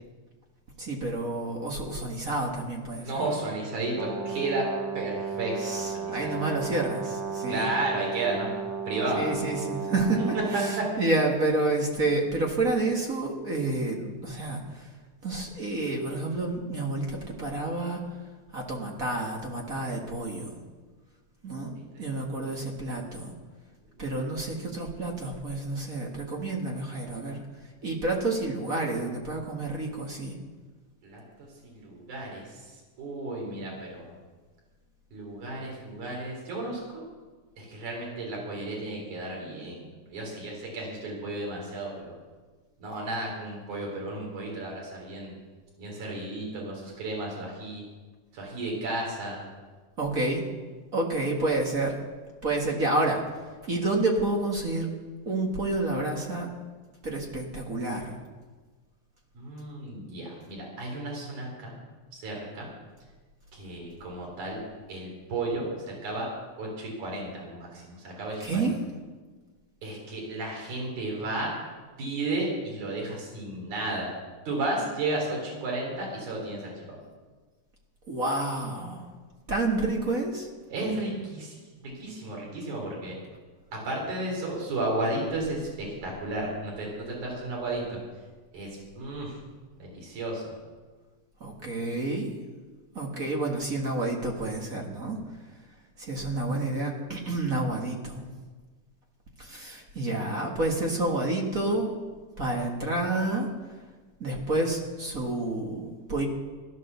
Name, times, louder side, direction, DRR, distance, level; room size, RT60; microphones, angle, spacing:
voice 1, 0.8-3.1 5.6-7.7 9.1-14.8 15.2-18.0 18.5-20.6 21.4-23.3 24.0-27.4 27.8-30.4 50.0-50.4 50.9-52.0 52.4-53.2 53.6-54.9 55.2-56.5 57.0-58.2 68.4-68.8 78.1-79.0 79.5-80.5 91.4-92.3 92.9-95.2 96.0-98.2 99.4-102.0 102.4-103.5 104.2-106.3, right 2 dB, 35° right, 0 dB, 1.6 m, -29 dB
voice 2, 3.0-4.7 4.9-6.4 7.5-8.5 8.9-9.2 10.3-10.8 21.8-22.0 22.3-22.5 31.0-31.2 31.6-32.6 33.0-34.1 35.1-37.0 37.6-42.1 42.8-45.4 45.8-47.8 48.3-49.4 59.3-61.8 62.2-62.7 63.5-64.6 64.9-66.3 66.6-68.7 69.8-71.5 72.0-74.1 74.5-76.7 80.7-81.5 81.8-83.1 83.7-88.0 88.5-88.7 89.0-89.3 89.8-90.4, right 2 dB, 80° right, -2 dB, 4.9 m, -33 dB
Brass instrument, 3.9-10.9, right 6 dB, 55° right, 1.4 m, -34 dB
16.0 x 11.0 x 6.8 m, 1.4 s
omnidirectional pair, 3.4 m